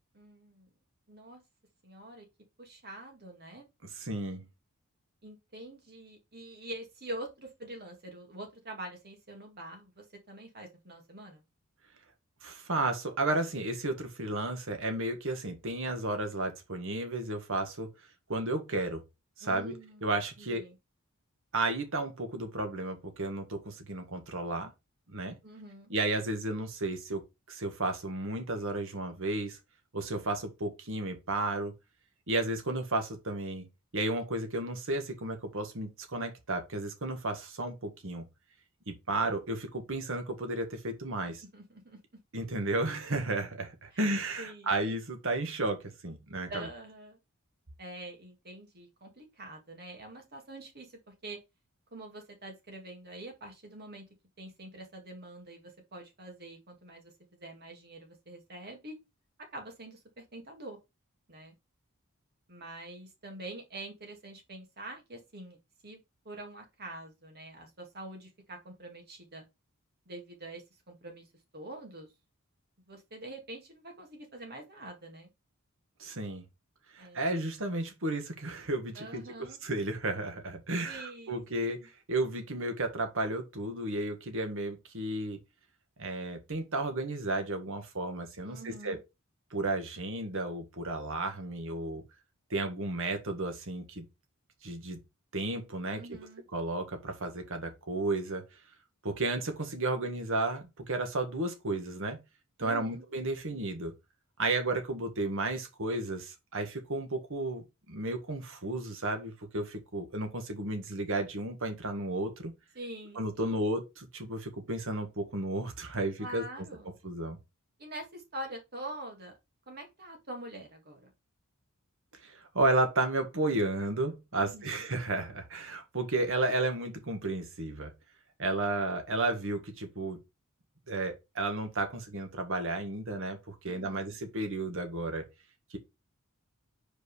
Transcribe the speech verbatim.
Hum, nossa senhora, que puxado, né? Sim. Entendi. E e esse outro freelancer, o outro trabalho sem ser no bar, você também faz no final de semana? Faço. Agora assim, esse outro freelancer é meio que assim, tem as horas lá disponíveis, eu faço quando eu quero, sabe. Hum, Eu acho que entendi. aí tá um pouco do problema, porque eu não tô conseguindo controlar, né. Uhum. E aí, às vezes, eu não sei se eu se eu faço muitas horas de uma vez, ou se eu faço pouquinho e paro. E às vezes quando eu faço também e aí uma coisa que eu não sei, assim, como é que eu posso me desconectar, porque às vezes quando eu faço só um pouquinho e paro, eu fico pensando que eu poderia ter feito mais, entendeu? Sim. Aí isso tá em choque, assim, na minha cabeça. Aham. É, entendi. Complicado, né. É uma situação difícil, porque como você tá descrevendo aí, a partir do momento que tem sempre essa demanda e você pode fazer e quanto mais você fizer, mais dinheiro você recebe, acaba sendo super tentador, né. Mas também é interessante pensar que, assim, se por um acaso, né, a sua saúde ficar comprometida devido a esses compromissos todos, você de repente não vai conseguir fazer mais nada, né. Sim. É É. justamente por isso que eu vim te pedir Aham. conselho. Sim, Porque sim. eu vi que meio que atrapalhou tudo, e aí eu queria meio que, eh, tentar organizar de alguma forma, assim, eu não sei se Uhum. é por agenda ou por alarme ou tem algum método, assim, que de de tempo, né, que você Uhum. coloca para fazer cada coisa, porque antes eu conseguia organizar, porque era só duas coisas, né, então era Uhum. muito bem definido. Aí agora que eu botei mais coisas, aí ficou um pouco meio confuso, sabe, porque eu fico eu não consigo me desligar de um para entrar no outro, e Sim, quando eu tô no sim. outro, tipo, eu fico pensando um pouco no outro, aí fica assim essa Claro. confusão. E nessa história toda, como é que tá a tua mulher agora? Ó, ela tá me apoiando, assim, Uhum. porque ela ela é muito compreensiva. Ela ela viu que, tipo, eh, ela não tá conseguindo trabalhar ainda, né, porque ainda mais Uhum. esse período agora que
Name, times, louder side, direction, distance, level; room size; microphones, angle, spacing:
voice 1, 0.1-0.7 1.1-1.4 1.8-2.3 2.6-3.7 5.2-11.4 19.4-20.0 20.4-20.8 25.4-25.9 41.5-42.0 44.4-44.8 46.5-47.2 47.8-51.4 51.9-54.1 54.4-59.0 59.5-60.8 61.3-61.5 62.5-65.6 65.8-66.0 66.2-69.4 70.1-70.6 70.9-71.3 71.5-72.1 72.9-75.3 77.0-77.5 79.0-79.6 80.8-81.9 88.4-89.0 95.9-96.4 102.6-103.0 112.7-113.7 116.2-117.0 117.8-119.3 119.7-121.1 124.4-124.8 133.6-134.1, right 1 dB, 50° right, 2.3 m, -45 dB
voice 2, 4.0-4.5 12.4-17.9 18.3-19.0 19.4-19.7 20.0-20.6 21.5-24.7 25.1-25.4 25.9-27.2 27.5-29.6 29.9-31.7 32.3-33.7 33.9-38.2 38.9-41.4 42.3-46.6 76.0-76.4 76.9-79.2 79.6-81.8 82.1-85.4 86.0-89.0 89.5-92.0 92.5-94.1 94.6-95.0 95.3-96.0 96.5-98.4 99.0-102.2 102.6-103.9 104.4-112.5 113.2-116.4 117.0-117.4 122.2-127.9 128.4-130.2 130.9-135.3, right 2 dB, 65° right, 1.7 m, -33 dB
5.2 x 4.6 x 4.9 m
head